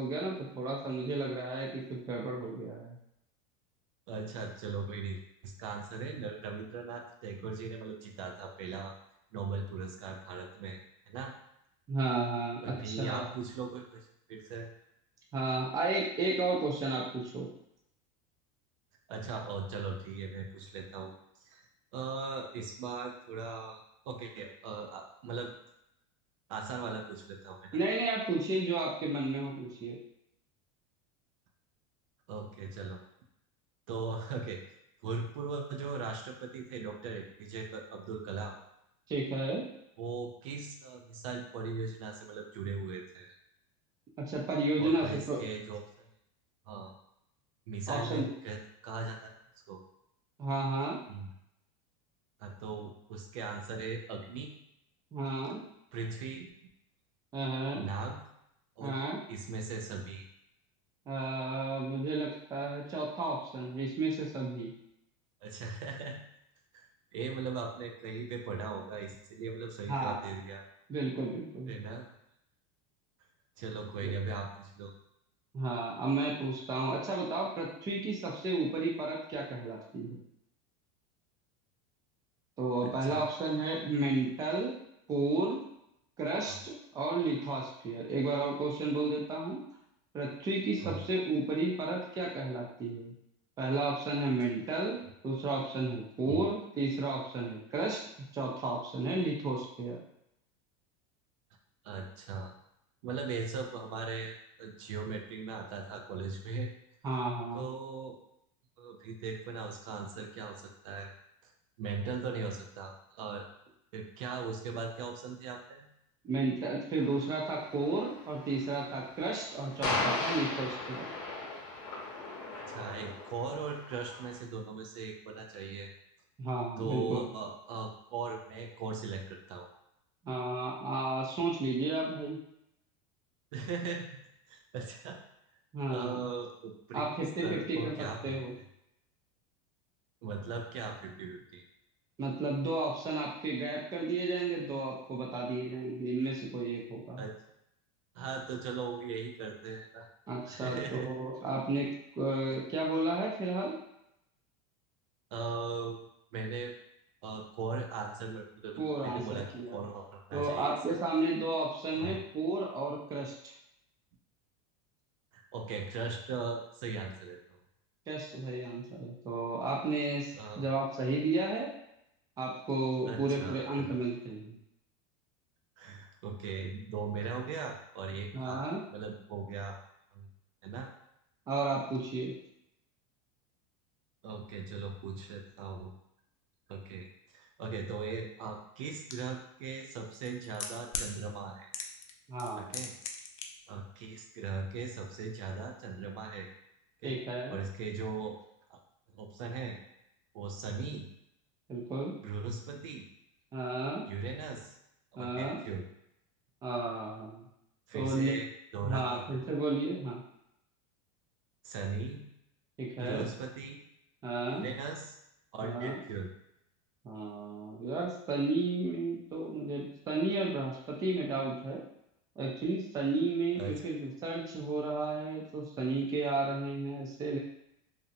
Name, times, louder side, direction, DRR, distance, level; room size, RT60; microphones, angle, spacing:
voice 1, 0.0-3.0 11.9-13.3 15.3-17.5 27.7-30.0 39.1-39.6 44.2-45.4 47.9-48.3 50.4-51.0 55.1-55.6 57.3-57.8 58.8-59.2 61.1-64.7 69.9-70.3 70.9-71.7 74.0-74.1 75.5-80.2 82.6-84.7 85.1-85.6 86.2-89.6 90.1-93.1 93.6-98.0 98.3-100.0 107.0-107.7 116.2-121.1 126.4-127.3 130.2-132.4 135.7-136.3 136.9-138.5 142.2-147.2 150.3-153.8 158.8-159.8 160.3-163.3 168.1-171.7 172.4-174.5 178.3-178.8 181.5-182.3 192.3-192.8 197.0-197.6 201.7-202.1 203.5-204.1 205.2-205.6 206.6-207.5 207.9-208.4 208.8-210.2 212.8-213.3 214.2-214.7 215.6-216.0 217.0-221.8 222.4-227.4, right 3 dB, 20° right, -2 dB, 0.5 m, -33 dB
voice 2, 4.1-9.0 9.3-11.3 12.6-14.7 19.1-21.1 21.4-21.7 21.9-23.8 24.1-25.5 26.5-27.8 32.3-33.0 33.9-34.6 35.0-38.6 40.0-43.4 44.8-45.8 46.7-46.9 47.7-49.3 49.7-49.8 51.1-51.3 52.4-54.5 55.9-56.5 57.7-58.2 58.8-59.0 59.3-60.3 65.4-66.2 66.7-66.8 67.1-70.6 71.7-72.1 73.6-74.9 82.8-83.3 86.5-86.6 90.8-91.0 96.2-96.4 101.8-102.5 103.0-106.7 107.5-108.2 108.8-111.1 111.4-111.5 111.8-113.5 113.9-115.9 119.8-120.0 122.7-125.9 126.8-129.7 133.5-134.2 134.5-135.2 135.9-137.1 137.4-138.4 140.2-141.6 147.2-147.3 148.1-150.1 150.5-151.1 155.3-156.0 156.3-156.8 157.2-161.0 161.9-162.2 165.3-167.6 170.3-170.7 173.1-174.0 175.8-178.6 178.9-179.8 180.1-180.3 180.6-180.9 184.2-185.9 186.7-187.1 187.3-191.7 192.5-192.9 193.7-196.5 197.0-197.2 197.5-198.4 198.7-198.8 199.1-199.8 200.3-201.1 202.2-203.0 204.1-204.8 205.1-205.8 207.9-208.5 208.7-209.3 211.6-212.3 213.0-213.8 214.5-215.2 215.5-216.3 223.6-223.8, right 5 dB, 75° right, 2 dB, 0.4 m, -39 dB
Tanks Shooting, 117.0-124.4, left 2 dB, 55° left, 0.8 m, -37 dB
sound 1, 189.1-189.2 190.1-191.1 191.7-192.1 192.4-193.4 193.7-193.8, left 6 dB, 85° left, 0.4 m, -37 dB
2.5 x 2.0 x 2.7 m, 0.77 s
supercardioid pair, 150°, 17 cm